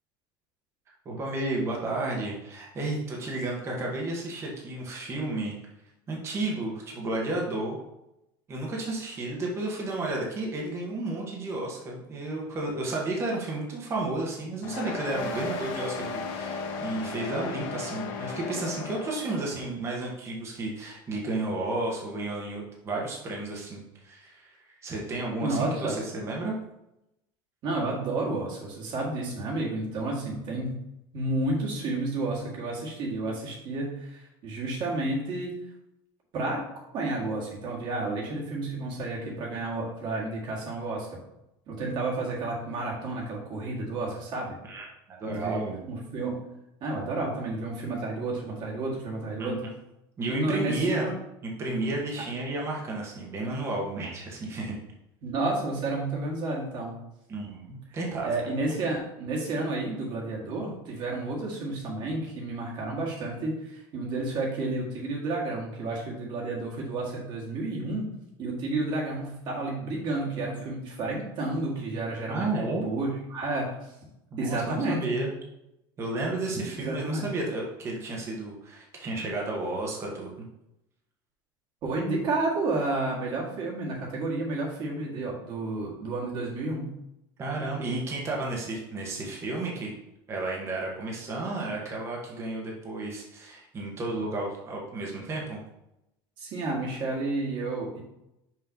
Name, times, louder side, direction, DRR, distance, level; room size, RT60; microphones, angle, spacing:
voice 1, 1.0-5.5 6.1-7.8 8.5-26.6 44.6-44.9 45.2-45.8 49.4-49.6 50.2-51.1 51.4-54.7 57.3-58.3 72.3-72.9 74.3-75.3 76.0-80.3 87.4-89.9 90.3-95.6 96.7-96.8, right 2 dB, 25° right, -2 dB, 1.2 m, -32 dB
sound 1, 14.6-19.7, left 4 dB, 60° left, 1.1 m, -35 dB
voice 2, 25.4-26.0 27.6-30.8 31.1-35.6 36.3-36.6 36.9-41.1 41.7-44.6 45.3-45.6 45.9-46.4 46.8-49.6 50.3-51.2 55.2-57.0 57.9-58.0 58.2-68.1 68.4-72.5 72.8-73.9 74.4-75.1 76.8-77.2 81.8-86.9 96.4-98.0, right 2 dB, 45° right, -2 dB, 2.0 m, -31 dB
5.8 x 3.2 x 5.2 m, 0.86 s
cardioid pair, 160°, 11 cm